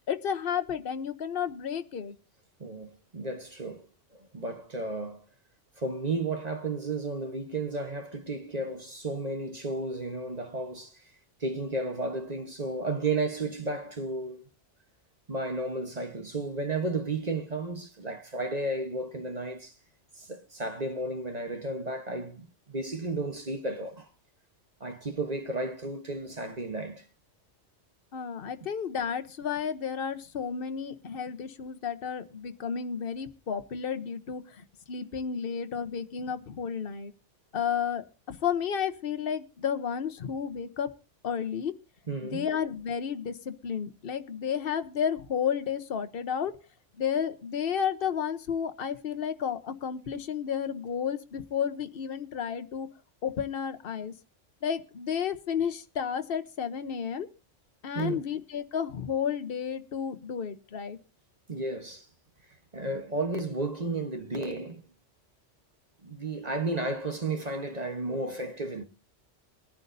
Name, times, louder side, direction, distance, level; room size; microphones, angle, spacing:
voice 1, 0.1-2.2 28.1-37.1 37.5-40.9 41.2-41.7 42.2-46.5 47.0-52.9 53.2-54.1 54.6-57.3 57.8-61.0, left 7 dB, 55° left, 1.1 m, -32 dB
voice 2, 2.6-3.9 4.1-5.2 5.8-11.0 11.4-14.4 15.3-19.7 20.2-24.1 24.8-27.1 42.1-42.5 57.9-58.2 61.5-62.1 62.7-64.9 66.0-68.8, right 2 dB, 35° right, 1.2 m, -33 dB
22.5 x 10.5 x 2.7 m
omnidirectional pair, 1.2 m